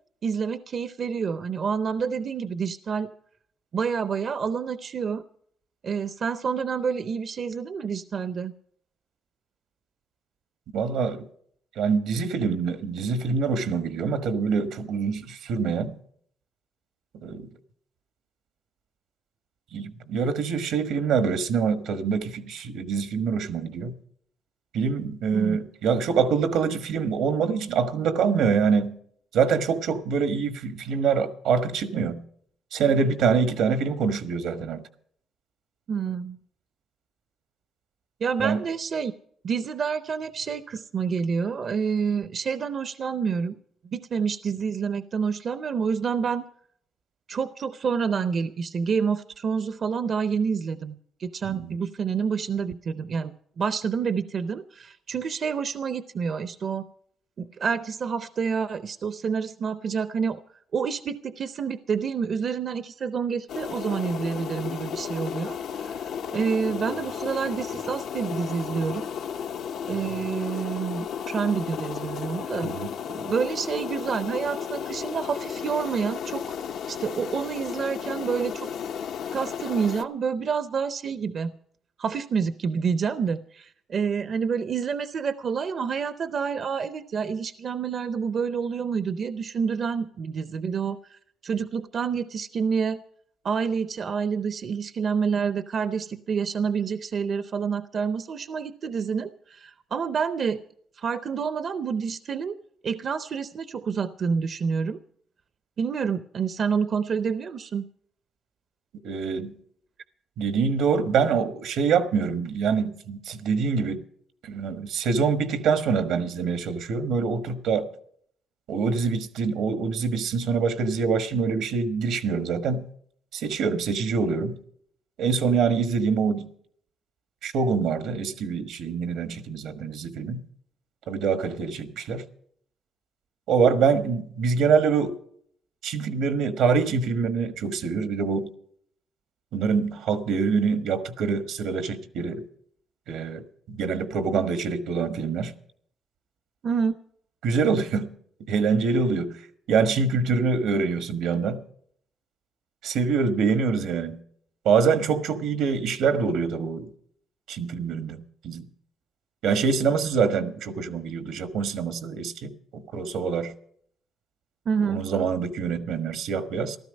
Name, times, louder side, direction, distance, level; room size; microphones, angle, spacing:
voice 1, 0.2-3.1 3.7-5.2 5.8-8.5 25.3-25.6 35.9-36.4 38.2-39.1 39.4-43.6 43.8-46.4 47.3-56.8 57.4-60.4 60.7-69.1 69.9-72.7 73.1-76.4 76.9-78.7 79.3-81.5 82.0-93.0 93.4-100.6 101.0-102.6 102.8-105.0 105.8-107.9 146.6-147.0 164.7-165.0, right 6 dB, 55° right, 0.6 m, -28 dB
voice 2, 10.7-11.3 11.8-16.0 17.2-17.5 19.7-23.9 24.7-28.9 29.3-32.2 32.7-34.8 38.4-38.6 51.4-51.8 72.6-73.0 109.0-109.5 110.4-114.0 114.4-117.9 118.7-122.9 123.3-124.6 125.2-126.5 127.4-130.4 131.1-132.2 133.5-135.2 135.8-138.5 139.5-142.5 143.1-145.5 147.4-148.1 148.5-149.4 149.7-151.6 152.8-154.2 154.6-156.9 157.5-158.7 159.4-163.5 164.7-166.8, right 5 dB, 85° right, 1.3 m, -25 dB
sound 1, 63.5-80.0, left 7 dB, 75° left, 0.8 m, -34 dB
15.0 x 13.0 x 5.3 m
cardioid pair, 90°, 0 cm